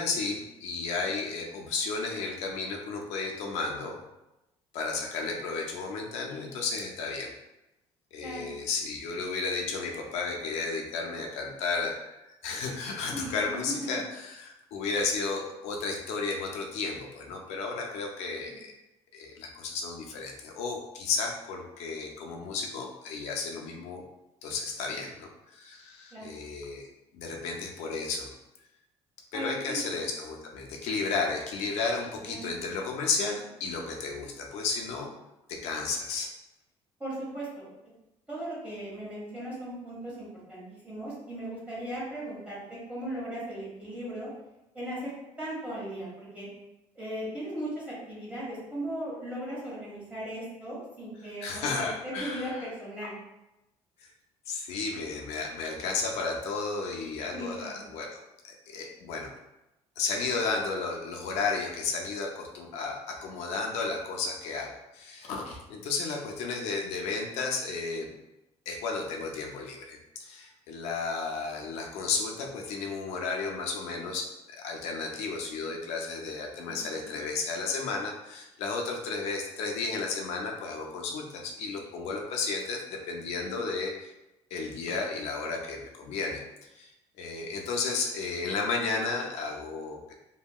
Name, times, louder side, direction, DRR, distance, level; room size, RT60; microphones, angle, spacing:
voice 1, 0.0-4.0 4.7-7.3 8.1-12.0 12.4-18.7 19.1-24.0 24.4-26.9 27.1-28.3 29.3-35.1 35.5-36.3 51.4-52.6 54.5-59.3 60.0-68.2 68.7-84.1 84.5-86.4 86.7-86.9 87.2-90.1, left 4 dB, 75° left, 1 dB, 0.5 m, -33 dB
voice 2, 8.2-8.5 13.1-13.9 18.4-18.6 26.1-26.4 29.3-29.8 32.3-32.4 37.0-37.7 38.3-44.3 44.7-45.1 45.4-46.5 46.9-53.1 57.3-57.8 76.7-77.1 83.4-83.6, right 1 dB, 10° right, -8 dB, 1.2 m, -38 dB
2.8 x 2.7 x 2.2 m, 0.94 s
cardioid pair, 130°, 11 cm